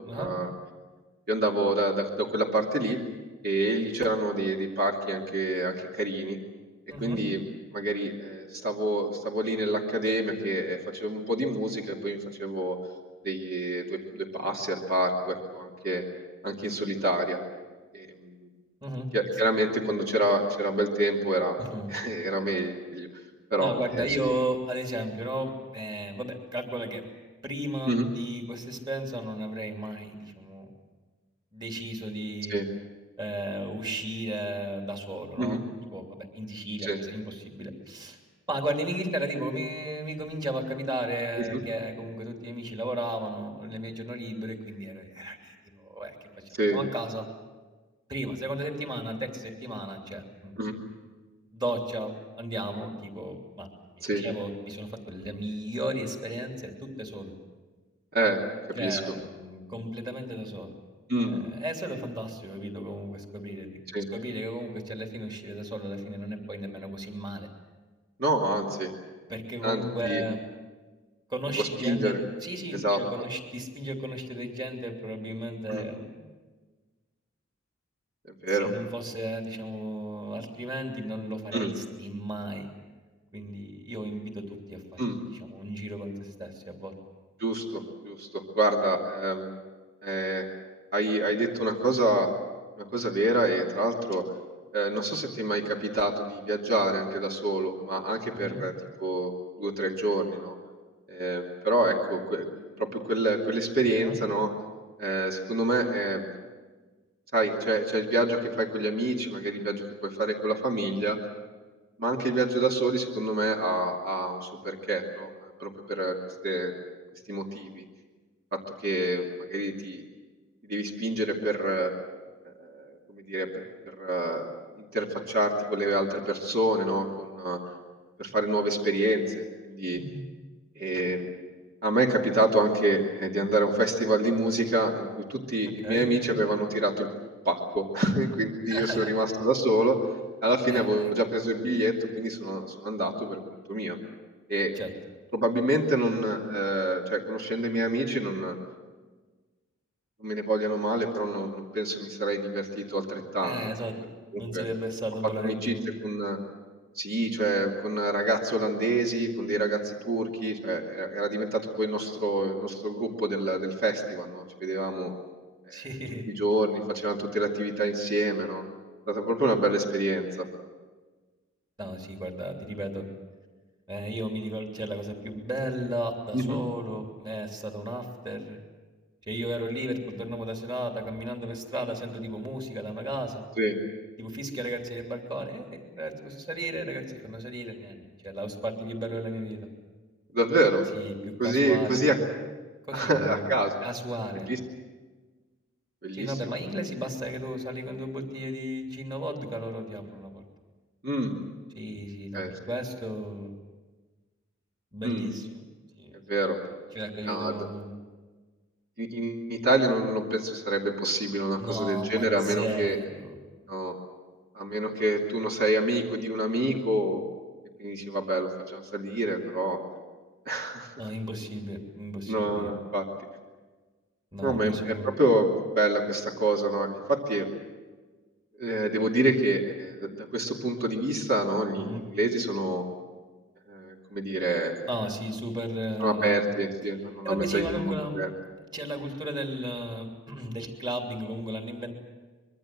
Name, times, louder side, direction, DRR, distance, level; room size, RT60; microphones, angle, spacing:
voice 1, 0.1-0.5 1.3-3.0 3.4-6.4 7.0-7.4 7.7-12.8 13.2-16.0 16.4-17.4 17.9-18.5 19.1-21.6 21.9-23.1 23.5-24.1 27.9-28.1 32.5-32.6 35.4-35.6 36.8-37.0 41.4-41.6 46.5-46.8 50.6-50.7 54.0-54.2 58.1-58.4 58.8-59.0 61.1-61.4 63.9-64.1 68.2-68.9 69.6-70.2 71.6-72.2 72.7-73.0 75.7-75.9 78.4-78.7 81.5-81.7 85.0-85.2 87.4-89.6 90.0-90.5 90.9-92.3 92.8-94.2 94.7-98.7 99.0-99.3 99.6-100.6 101.1-104.5 105.0-106.3 107.3-111.2 112.0-116.2 116.4-116.7 117.3-117.8 118.5-120.0 120.6-121.9 122.4-127.6 128.2-130.0 130.8-131.3 131.8-137.1 137.4-140.0 140.4-143.4 143.7-144.0 144.5-144.7 145.3-148.6 150.2-153.6 154.0-154.1 154.3-154.6 155.4-155.7 156.0-156.4 157.0-165.1 165.7-165.9 166.3-168.6 169.1-170.5 176.3-176.6 183.6-183.7 190.3-190.8 191.4-192.2 192.9-193.7 194.4-194.6 196.0-196.5 201.0-201.4 202.3-202.5 205.0-205.3 206.3-206.6 207.2-207.6 209.0-213.0 213.7-214.0 214.5-217.2 217.8-219.8 220.5-220.9 222.3-223.0 224.4-227.5 228.6-232.8 233.7-234.9 236.0-238.3, right 1 dB, 50° right, 0 dB, 2.7 m, -27 dB
voice 2, 21.6-21.9 23.6-27.0 27.4-30.7 31.5-32.6 33.2-35.6 35.9-38.2 38.5-47.3 48.1-50.6 51.5-53.7 53.9-57.3 58.7-60.7 61.2-63.8 64.1-67.5 69.3-70.4 71.3-76.1 78.5-82.7 83.3-84.8 85.2-86.9 98.3-98.6 104.0-104.2 129.9-130.3 135.8-136.2 138.7-139.1 140.7-141.1 144.7-144.9 153.4-153.9 154.4-155.9 165.7-166.2 171.8-173.0 173.9-178.6 179.3-183.4 184.2-189.7 190.9-192.2 192.9-193.5 193.8-194.5 196.1-200.4 201.7-203.5 204.9-205.6 206.0-206.1 206.9-208.0 211.6-213.4 221.0-222.7 224.3-225.1 231.8-232.0 234.9-236.5 237.2-238.2 238.7-241.9, right 1 dB, 20° right, 3 dB, 3.0 m, -34 dB
25.5 x 22.5 x 7.7 m, 1.3 s
head